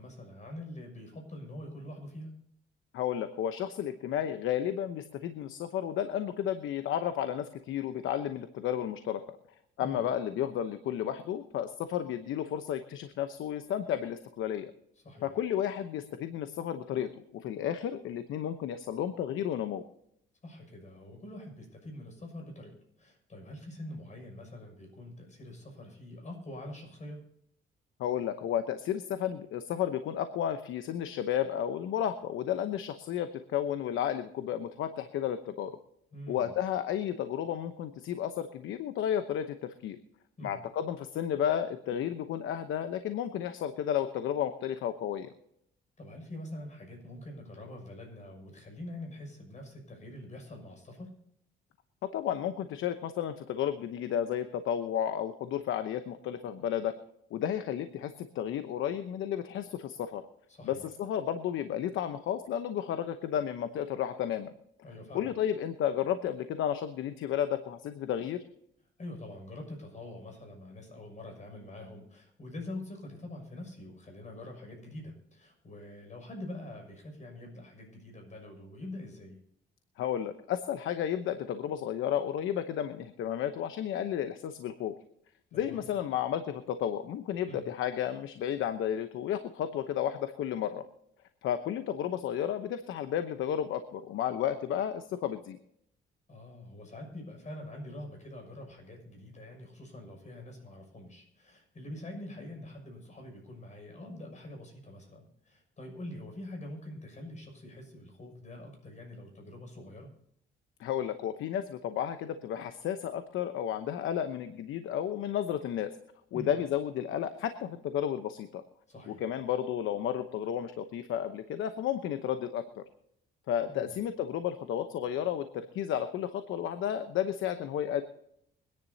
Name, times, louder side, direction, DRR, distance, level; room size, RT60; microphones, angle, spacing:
voice 1, 0.0-2.4 9.8-10.0 15.0-15.4 20.4-27.2 36.1-36.5 40.4-40.6 46.0-51.1 60.5-60.8 64.8-65.3 69.0-79.4 85.5-85.9 87.4-87.6 96.3-110.1 116.3-116.5 118.9-119.3 123.7-123.9, left 1 dB, 35° left, 2 dB, 6.6 m, -45 dB
voice 2, 2.9-9.2 9.8-14.7 15.2-19.8 28.0-35.7 36.3-40.0 40.4-45.3 52.0-56.9 57.3-60.2 60.6-64.5 65.1-68.4 80.0-84.9 85.5-90.9 91.4-95.6 110.8-115.9 116.3-118.6 119.1-122.8 123.5-128.0, left 10 dB, 80° left, 9 dB, 0.9 m, -32 dB
24.5 x 10.5 x 2.8 m, 0.74 s
cardioid pair, 90°, 20 cm